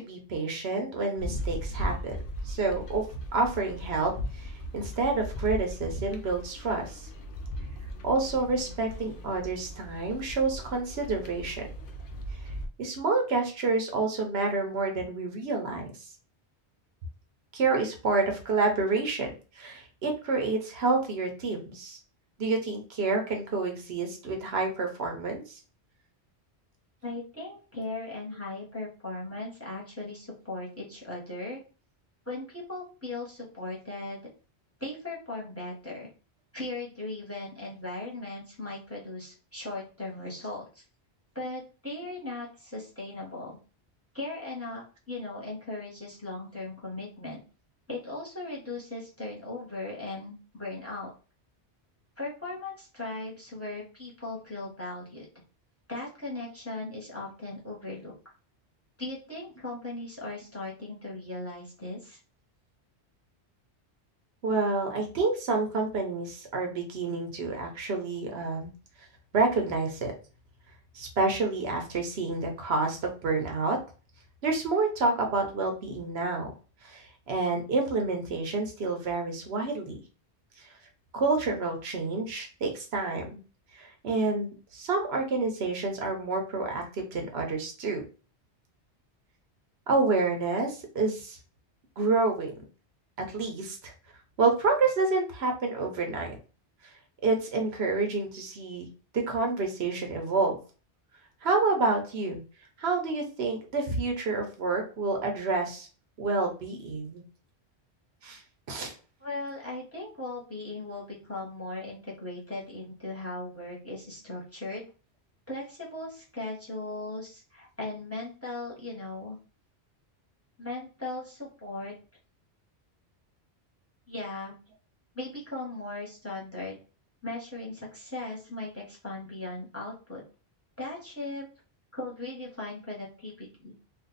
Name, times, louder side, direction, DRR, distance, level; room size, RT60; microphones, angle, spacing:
voice 1, 0.0-2.2 2.4-3.0 3.3-7.1 8.0-11.6 12.8-15.9 17.5-19.3 19.6-22.0 22.4-25.4 64.4-68.7 69.3-70.1 70.9-73.8 74.4-76.5 76.8-80.0 81.1-83.4 83.7-88.0 89.9-91.4 92.0-92.5 93.3-93.9 94.4-96.4 97.2-98.9 99.1-100.6 101.4-102.4 102.8-105.9 106.2-107.2 108.2-108.4 108.7-108.9, right 3 dB, 70° right, 3 dB, 1.0 m, -28 dB
sound 1, 1.2-12.7, equal, 60° left, 0.7 m, -38 dB
voice 2, 27.0-31.6 32.2-34.2 34.8-36.1 36.5-40.8 41.3-43.6 44.1-47.4 47.9-51.1 52.2-55.3 55.9-58.3 59.0-62.2 109.2-114.9 115.5-119.4 120.6-121.9 124.1-124.5 125.1-126.8 127.2-130.2 130.8-131.5 131.9-133.7, left 2 dB, 15° left, -2 dB, 1.1 m, -38 dB
2.6 x 2.5 x 3.8 m, 0.35 s
omnidirectional pair, 1.1 m